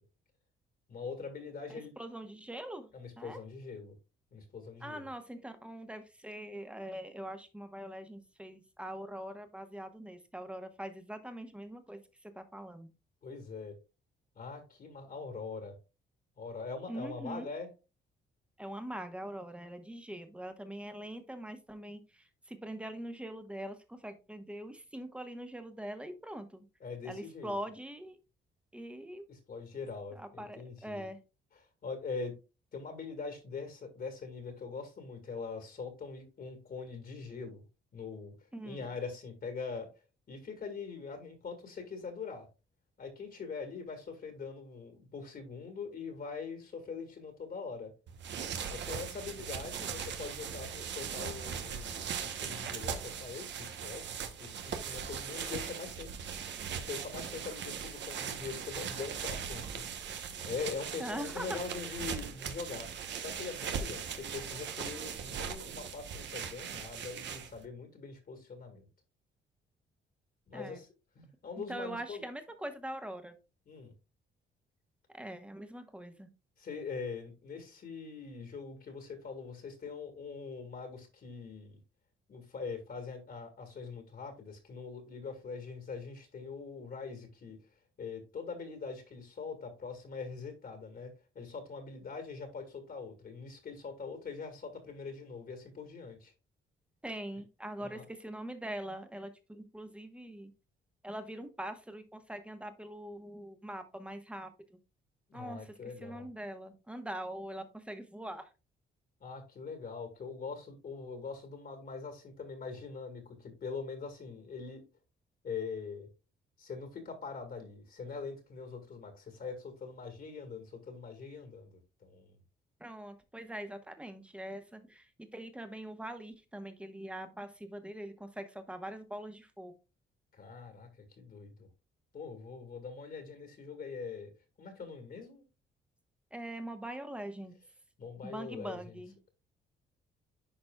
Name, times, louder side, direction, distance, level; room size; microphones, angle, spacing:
voice 1, 0.9-1.9 2.9-4.0 4.3-5.1 13.2-13.7 14.4-15.8 16.4-17.7 26.8-27.5 29.3-31.0 31.5-32.3 32.7-37.7 37.9-38.4 38.6-39.9 40.3-42.5 43.0-47.9 48.7-54.1 54.4-56.4 56.8-59.8 60.5-68.9 70.5-70.9 71.2-72.2 73.7-73.9 76.6-81.8 82.3-87.6 88.0-96.3 97.8-98.1 105.3-106.2 109.2-114.8 115.4-116.1 116.6-122.4 130.3-131.7 132.1-134.3 134.6-135.4 138.0-139.0, left 5 dB, 50° left, 1.9 m, -43 dB
voice 2, 1.7-2.9 3.2-3.4 4.8-12.9 16.9-17.5 18.6-26.7 27.0-28.2 28.7-29.2 30.2-31.2 38.5-38.9 61.0-61.6 70.5-70.8 71.7-73.4 75.1-76.3 97.0-100.5 101.0-104.8 105.3-108.5 122.8-129.7 136.3-137.5 138.2-139.1, right 1 dB, 5° right, 1.1 m, -43 dB
sound 1, 48.1-67.7, right 7 dB, 65° right, 1.0 m, -39 dB
10.5 x 4.2 x 2.3 m
cardioid pair, 90°, 20 cm